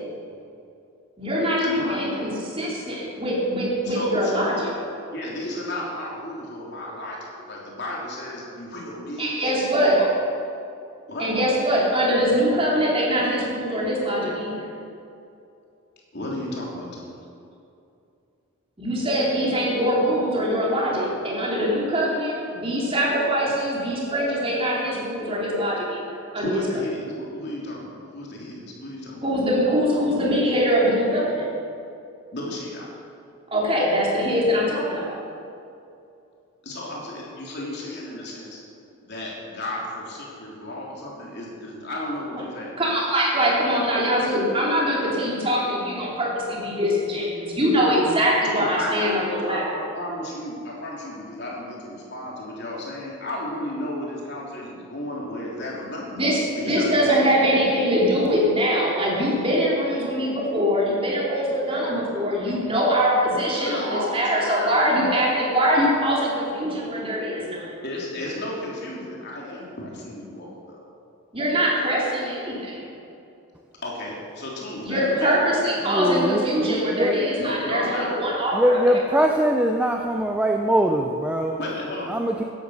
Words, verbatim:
You're not even being consistent with with with So your so life. yeah, these are not my rules or my life. Like the Bible says, you we can read And guess all what? about what? And guess what? Under this new covenant, they not his rules or his logic either. What are you talking about, Tony? You said these ain't your rules or your logic. And under the new covenant, these sacrifices, these fringes, they not his rules or his logic either under Who is this the covenant. his? Who, who are you talking about? Who is the his? Who are you talking about? Who's the who's who's the mediator of the new covenant? The Mashiach. Okay, that's the his that I'm talking about. So I'm saying you. So you saying in a sense that God forsook His law or something? Is is I don't know what you're saying. Come on, like, like, come on now, Yazoo. I'm not gonna continue talking if you're gonna purposely be disingenuous. You know exactly what No, I I, stand I, on this I, I platform. promise you, I promise you, because I don't get to respond to what y'all saying. I don't really know where this conversation is going or where it's at or nothing. This this Because doesn't have anything to do with now. Like, you've been in rooms with me before. You've been in rooms with Gunna before. You know our position on this matter. So why are you acting? Why are you causing confusion where there is none? it's it's no confusion. I am pressing you both though. You're not pressing anything. Okay, so Tune, You're let, let, purposely causing yeah, confusion you, where there is no, none. No, There's only one offer. Your, your pressing is not from a right motive, bro. Let me, hold on. I'm gonna keep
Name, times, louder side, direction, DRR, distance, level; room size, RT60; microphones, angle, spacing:
voice 1, 1.2-4.7 9.2-10.0 11.2-14.7 18.8-26.8 29.2-31.5 33.5-35.2 42.8-49.7 56.1-67.7 71.3-72.9 74.8-79.3, equal, 25° right, -4 dB, 3.3 m, -23 dB
voice 2, 1.7-2.3 3.9-4.6 5.1-10.0 11.1-11.3 16.1-17.1 26.4-29.2 32.3-32.9 36.6-38.6 39.0-42.8 48.4-56.0 56.6-56.9 63.4-64.9 67.8-70.8 73.8-75.7 77.4-78.2 81.6-82.5, left 1 dB, 50° left, -4 dB, 3.6 m, -33 dB
voice 3, 75.9-77.2 78.5-81.6 82.1-82.4, equal, 5° right, 3 dB, 0.6 m, -22 dB
16.0 x 10.5 x 6.6 m, 2.6 s
head